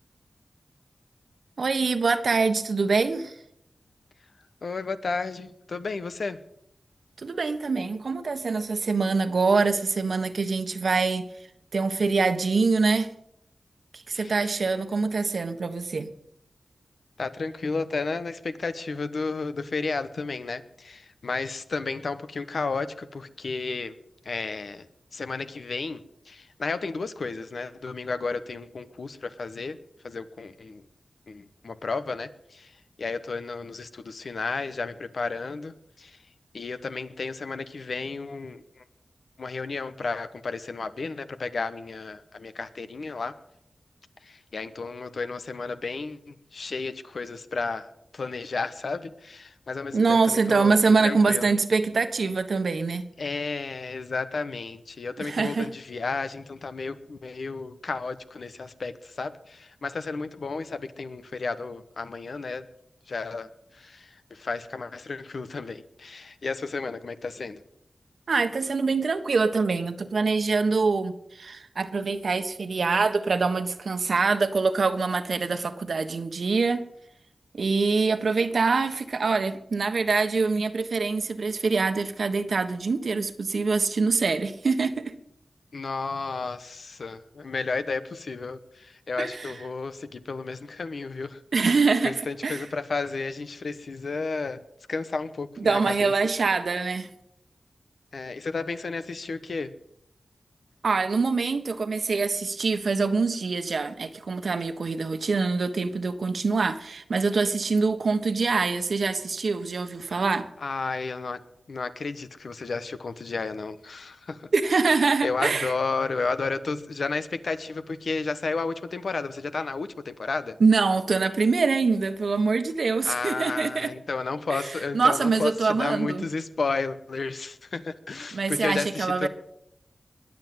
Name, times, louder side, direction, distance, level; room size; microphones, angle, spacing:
voice 1, 1.6-3.3 7.2-11.2 11.7-13.1 13.9-16.1 49.9-53.0 55.2-55.7 68.3-76.8 77.5-85.1 89.2-89.5 91.5-92.6 95.6-97.1 100.8-110.5 114.5-115.7 120.6-123.9 124.5-126.3 128.3-129.3, right 4 dB, 80° right, 1.4 m, -24 dB
voice 2, 4.6-6.4 14.1-14.5 17.2-24.0 24.2-24.9 25.1-26.0 26.3-29.8 30.0-30.8 31.3-32.7 33.0-36.2 36.5-38.8 39.4-43.4 44.2-51.5 53.2-62.7 63.1-67.6 85.7-91.4 92.0-94.6 94.9-96.1 98.1-99.7 110.1-110.2 110.6-111.4 111.7-114.5 115.0-120.6 123.0-129.3, left 4 dB, 75° left, 1.1 m, -32 dB
21.5 x 7.6 x 7.8 m
cardioid pair, 55°, 0 cm